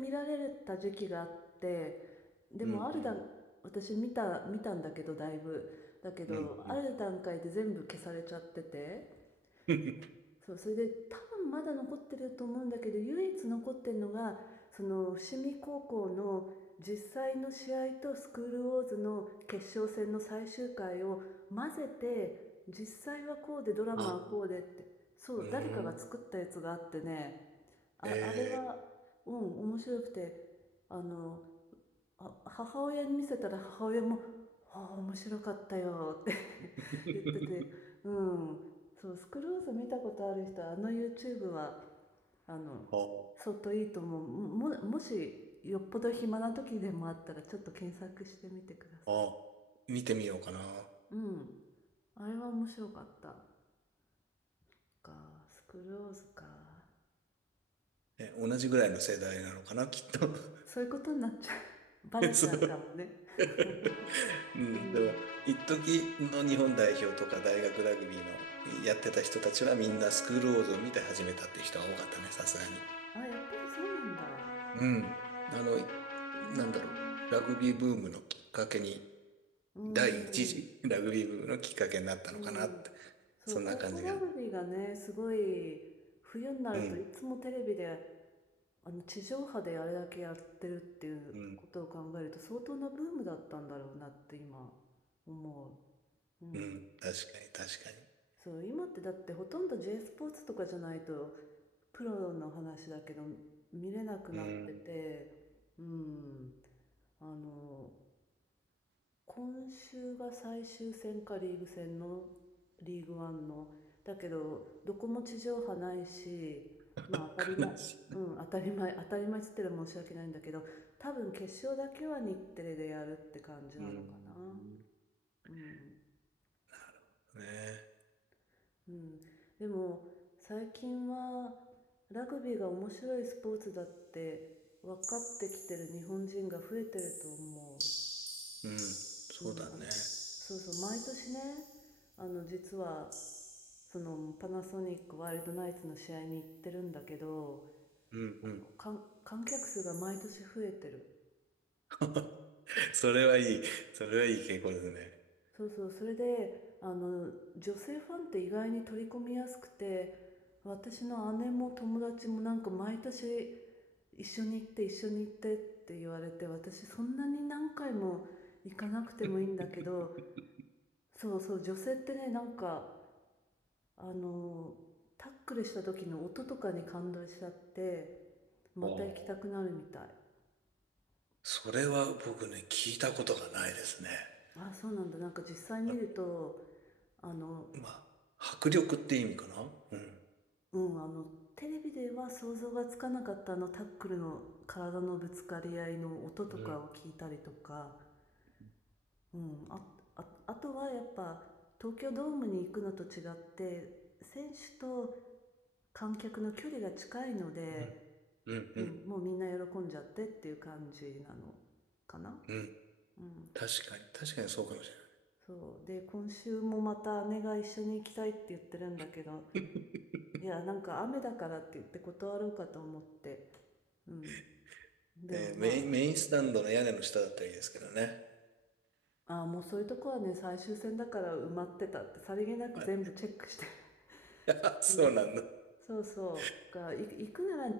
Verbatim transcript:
見られた時期があって、でもある段、うん、私見た見たんだけどだいぶだけど、うん、ある段階で全部消されちゃっててそう、それで多分まだ残ってると思うんだけど、唯一残ってるのがその伏見高校の実際の試合とスクールウォーズの決勝戦の最終回を混ぜて、実際はこうでドラマはこうでって、そう誰かが作ったやつがあってね、あ、あれはうん面白くて、あのあ母親に見せたら母親も「ああ面白かったよ」って言ってて、うん、そうスクールウォーズ見たことある人はあの YouTube はあの相当いいと思う。も、もしよっぽど暇な時でもあったらちょっと検索してみてください。あ、見てみようかな。うん、あれは面白かった。か、スクールウォーズか。ね、同じぐらいの世代なのかな、きっと。そういうことになっちゃう。バレちゃうかもね。うん、でも一時の日本代表とか大学ラグビーのやってた人たちはみんなスクールウォーズを見て始めたっていう人が多かったね、さすがに。あ、やっぱりそうなんだ。うん、あのなんだろう、ラグビーブームのきっかけに、第一次ラグビーブームのきっかけになったのかなって、うん、そんな感じが。ラグビーがね、すごい冬になるといつもテレビで、うん、あの地上波であれだけやってるっていうことを考えると、相当なブームだったんだろうなって今思う。うん、うん、確かに確かに。そう今ってだってほとんど J スポーツとかじゃないとプロの話だけど見れなくなってて、うん、うん、あの今週が最終戦かリーグ戦のリーグワンのだけどどこも地上波ないし、まあ当たり前、うん、当たり前当たり前っつっても申し訳ないんだけど、多分決勝だけは日テレでやるって感じなのかな。うん、うん、なるほどね。うん、でも最近はラグビーが面白いスポーツだって分かってきてる日本人が増えてると思う。うん、そうだね。うん、そうそう、毎年ね、あの実はそのパナソニックワイルドナイツの試合に行ってるんだけど、うんうん、観客数が毎年増えてる。それはいい、それはいい傾向ですね。そうそう、それであの女性ファンって意外に取り込みやすくて、私の姉も友達もなんか毎年一緒に行って一緒に行ってって言われて、私そんなに何回も行かなくてもいいんだけどそうそう、女性ってね、なんかあのタックルした時の音とかに感動しちゃってまた行きたくなるみたい。それは僕ね聞いたことがないですね。あ、そうなんだ。なんか実際見るとあのまあ迫力って意味かな。うんうん、あのテレビでは想像がつかなかったあのタックルの体のぶつかり合いの音とかを聞いたりとか、うん、あ, あ, あとはやっぱ東京ドームに行くのと違って選手と観客の距離が近いので、うんうんうん、もうみんな喜んじゃってっていう感じなのかな。うんうん、確かに確かにそうかもしれない。そうで今週もまた姉が一緒に行きたいって言ってるんだけどいやなんか雨だからって言って断ろうかと思って、うん、で、ね、メイン、メインスタンドの屋根の下だったらいいですけどね。ああ、もうそういうとこはね最終戦だから埋まってたってさりげなく全部チェックしてるそうなんだ。そうそうが行くなら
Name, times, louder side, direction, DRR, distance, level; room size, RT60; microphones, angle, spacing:
voice 1, 0.0-1.3 1.6-2.2 2.5-3.3 3.6-9.0 9.6-9.7 10.4-22.4 22.7-24.9 25.2-27.3 28.0-28.8 29.3-30.3 30.9-31.4 32.2-34.3 34.7-38.6 39.0-41.8 42.5-42.9 43.4-45.3 45.6-49.0 51.1-51.5 52.2-53.4 55.0-56.8 60.7-61.8 62.0-63.9 64.2-65.2 73.1-74.5 76.4-77.2 79.7-80.6 82.3-82.8 83.4-85.8 86.2-88.0 88.9-91.4 91.7-94.7 95.3-95.8 96.4-96.8 98.4-101.4 101.9-103.4 103.7-105.3 105.8-106.5 107.2-107.9 109.3-112.3 112.8-113.7 114.1-116.6 117.1-117.7 118.1-124.6 125.5-126.0 128.9-129.2 129.6-130.0 130.4-131.5 132.1-134.5 134.8-137.9 139.4-139.9 140.4-141.7 142.2-143.1 143.9-147.6 148.6-151.0 155.5-160.2 160.6-163.5 164.1-170.2 171.1-172.9 174.0-174.8 175.2-178.1 178.8-180.1 184.5-186.6 187.2-187.7 190.7-191.3 191.6-197.9 199.3-199.8 200.2-201.4 201.8-203.9 204.2-205.2 205.9-207.9 208.8-211.6 212.1-212.4 213.2-213.5 215.5-219.5 220.4-223.4 224.1-224.4 225.2-225.9 229.3-234.5 234.9-235.1 235.9-237.7, left 1 dB, 15° left, 7 dB, 0.4 m, -41 dB
voice 2, 2.6-3.1 6.3-6.8 9.7-10.0 24.0-24.1 25.4-25.9 28.0-28.6 36.9-37.5 42.9-43.3 49.1-49.3 49.9-50.9 58.2-60.5 62.2-62.7 63.4-65.1 65.5-68.4 68.7-72.8 74.7-75.1 75.5-75.9 76.3-77.0 77.3-78.2 78.5-79.0 79.9-82.7 83.0-83.1 83.6-84.1 86.7-87.0 91.3-91.6 96.5-98.0 104.3-104.8 117.0-117.9 123.8-124.8 125.6-125.7 126.7-126.9 127.3-127.8 138.6-139.0 139.3-140.1 148.1-148.6 152.0-152.3 152.7-155.1 178.8-179.3 181.4-184.3 187.7-188.0 188.4-190.2 196.6-196.7 207.8-207.9 208.5-208.9 212.5-212.7 213.5-215.0 219.5-220.4 224.2-224.4 224.7-224.9 225.3-228.2 232.8-232.9 234.5-235.4 236.4-236.5, right 6 dB, 60° right, 13 dB, 0.3 m, -35 dB
sound 1, 63.9-77.6, left 1 dB, 45° left, 1.3 m, -43 dB
sound 2, 135.0-136.2 136.5-142.4 143.1-144.1 145.3-146.0 146.3-146.6 146.9-147.1 149.5-150.3, right 1 dB, 15° right, 2.0 m, -45 dB
12.5 x 5.6 x 3.1 m, 1.2 s
head